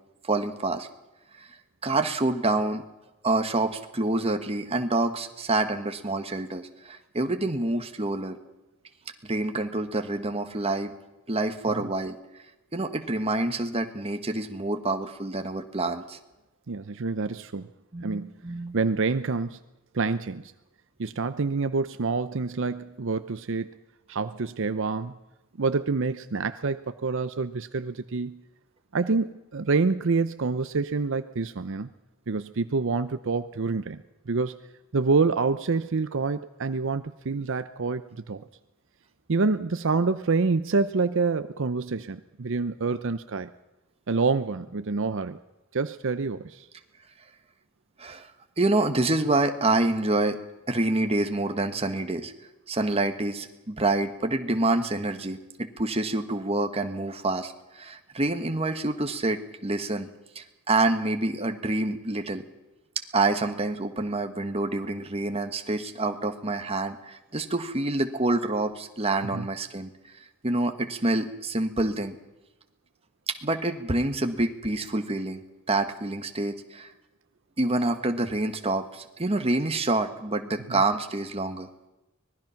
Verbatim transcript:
falling fast. Cars slowed down, uh, shops closed early, and dogs sat under small shelters. Everything moved slower. Rain controls the rhythm of life, life for a while. You know, it reminds us that nature is more powerful than our plans. Yes, actually, that is true. I mean, when rain comes, plan changes. You start thinking about small things like where to sit, how to stay warm, whether to make snacks like pakoras or biscuit with the tea. I think rain creates conversation like this one, you know, because people want to talk during rain. Because the world outside feel quiet and you want to feel that quiet with the thoughts. Even the sound of rain itself like a conversation between earth and sky. A long one with no hurry. Just steady voice. You know, this is why I enjoy rainy days more than sunny days. Sunlight is bright, but it demands energy. It pushes you to work and move fast. Rain invites you to sit, listen, and maybe a dream little. I sometimes open my window during rain and stretch out of my hand just to feel the cold drops land on my skin. You know, it smells simple thing, but it brings a big peaceful feeling. That feeling stays even after the rain stops. You know, rain is short, but the calm stays longer.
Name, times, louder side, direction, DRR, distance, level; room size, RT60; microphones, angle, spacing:
voice 1, 0.2-0.9 1.4-1.5 1.8-2.8 3.2-8.4 9.2-10.9 11.3-12.2 12.7-16.2 17.9-18.8 48.0-48.3 48.6-50.4 50.7-52.3 52.7-60.1 60.3-62.4 63.1-69.9 70.4-72.2 73.3-75.4 75.7-76.9 77.6-81.7, right 2 dB, 30° right, 7 dB, 1.5 m, -27 dB
voice 2, 16.7-17.7 18.0-18.3 18.7-19.6 19.9-20.5 21.0-23.7 24.1-25.2 25.6-28.4 28.9-31.9 32.3-34.6 34.9-38.4 39.3-43.5 44.1-45.4 45.7-46.7 69.3-69.5 80.7-80.8, right 4 dB, 65° right, 11 dB, 0.7 m, -27 dB
24.5 x 19.5 x 5.8 m, 1.0 s
head